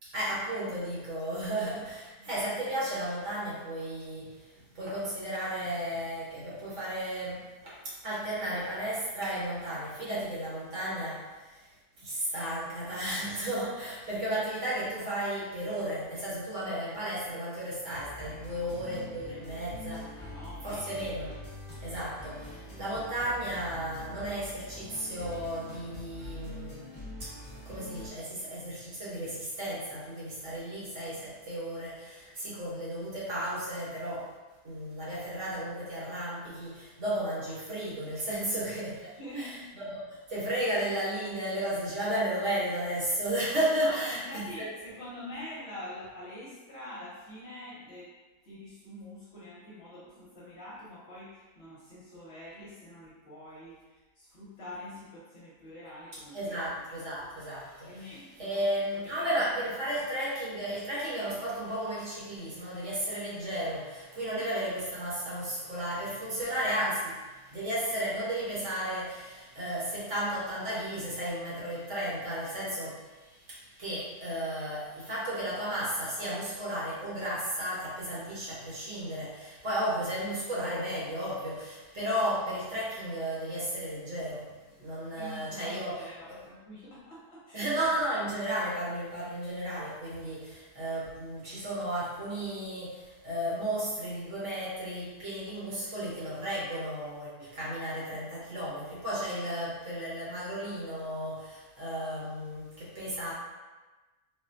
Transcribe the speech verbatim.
Eh, appunto dico, eh, se a te piace la montagna puoi, puoi considerare che puoi fare alternare palestra e montagna. Fidati che la montagna ti stanca tanto, perché è un'attività che tu fai per ore, nel senso tu vabbè in palestra quante ore stai? Stai due ore, due ore e mezza, forse meno, esatto. La montagna non è esercizio di, come si dice, Esis- esercizio di resistenza, tu devi stare lì sei sette ore, sì con le dovute pause, però mh, la via ferrata comunque ti arrampichi, dopo mangi il frigo, nel senso che te frega della linea, delle cose, dici vabbè me lo merito adesso. Infatti, secondo me la, la palestra alla fine eh, tiri su muscoli anche in modo abbastanza mirato, ma poi non ha senso averli se non li puoi sfruttare in situazioni più reali come quelle. Esatto, esatto, esatto. Quindi Ehm, ah, beh, ma per fare il trekking, il trekking è uno sport un po' come il ciclismo, no? Devi essere leggero, quindi non devi avere questa massa muscolare. Per funzionare, anzi, devi essere, non devi pesare eh, settanta ottanta kg se sei un metro e trenta, nel senso che eh, il fatto che la tua massa sia muscolare o grassa ti appesantisce a prescindere. Poi ovvio, se è muscolare meglio, ovvio, però per il trekking eh, devi essere leggero. Non, eh, io cioè sono io leggera, tranquilla. no, no, no, in generale, parlo, parlo in generale, quindi ehm, ci sono alcuni eh, mostri di due metri pieni di muscoli che non reggono il camminare trenta chilometri. Poi c'è il, per il magrolino ehm, che pesa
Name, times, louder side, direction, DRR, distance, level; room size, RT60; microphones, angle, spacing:
voice 1, 0.0-11.7 12.0-20.1 20.6-21.4 21.8-26.8 27.2-27.4 27.6-34.4 34.6-44.7 56.1-84.5 84.8-86.4 87.5-103.3, right 1 dB, 55° right, -7 dB, 1.2 m, -34 dB
sound 1, 17.8-28.1, left 1 dB, 25° left, 0.8 m, -44 dB
voice 2, 18.5-18.8 20.1-21.0 39.1-39.6 43.8-48.1 48.4-56.5 57.8-58.6 58.9-59.3 64.3-64.4 84.8-87.7, left 1 dB, 55° left, -8 dB, 0.9 m, -45 dB
4.2 x 2.1 x 2.5 m, 1.2 s
omnidirectional pair, 1.6 m